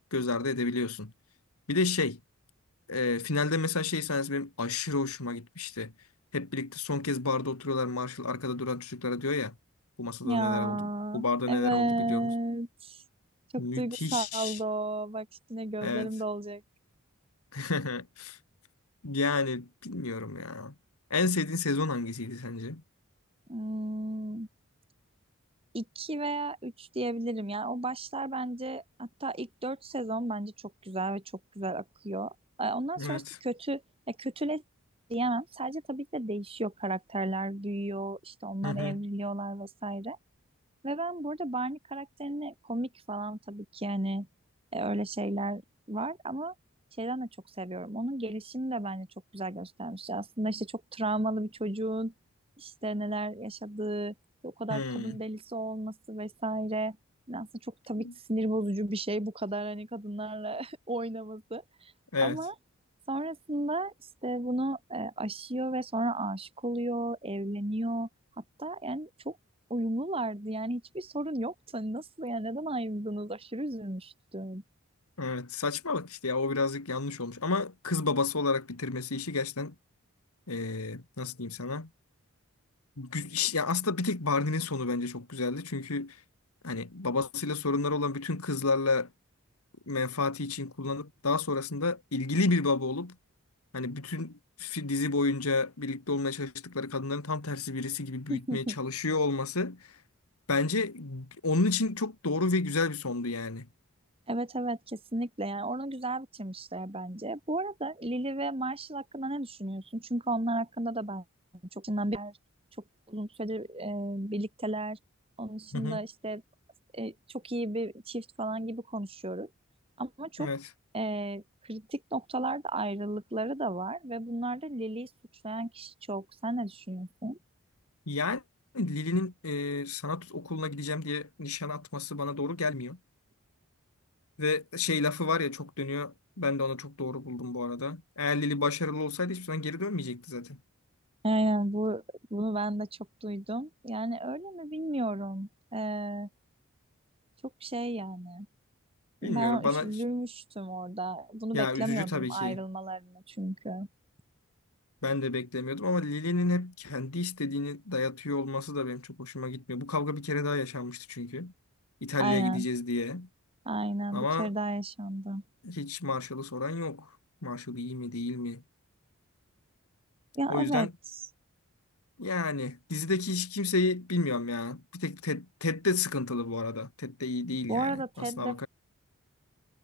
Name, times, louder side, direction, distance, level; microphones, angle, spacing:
voice 1, 0.1-1.1 1.7-2.2 2.9-5.9 6.3-9.5 10.0-10.8 11.1-12.3 13.6-14.6 15.8-16.1 17.5-18.4 19.0-20.7 21.1-22.8 33.0-33.4 38.6-39.0 54.7-55.2 58.0-58.1 62.1-62.4 75.2-79.7 80.5-81.9 83.0-86.2 86.6-89.1 89.9-93.2 93.7-99.8 100.5-103.7 115.7-116.0 120.4-120.7 128.1-128.4 128.7-133.0 134.4-140.6 149.2-149.9 151.5-152.6 155.0-161.5 162.0-163.3 164.1-164.5 165.6-167.1 167.4-168.6 170.5-170.9 172.2-178.7, left 3 dB, 80° left, 1.8 m, -31 dB
voice 2, 10.2-13.0 13.5-16.6 23.5-24.5 25.7-30.5 30.8-31.2 31.5-32.3 32.6-33.8 34.1-34.6 35.1-40.2 40.8-44.3 44.7-45.6 45.9-46.5 47.0-47.3 47.6-49.1 49.3-52.1 52.6-54.1 54.4-57.0 57.3-61.9 62.2-62.5 63.1-63.9 64.2-68.1 68.4-69.4 69.7-74.6 98.3-98.8 104.3-111.2 111.7-112.3 113.1-115.0 115.4-116.4 116.9-119.5 120.0-120.5 120.9-125.1 125.4-127.4 141.2-142.0 142.3-142.9 143.2-146.3 147.6-148.5 149.2-153.9 162.2-162.6 163.7-165.4 170.4-170.9 177.7-178.7, right 1 dB, 25° right, 2.7 m, -33 dB
head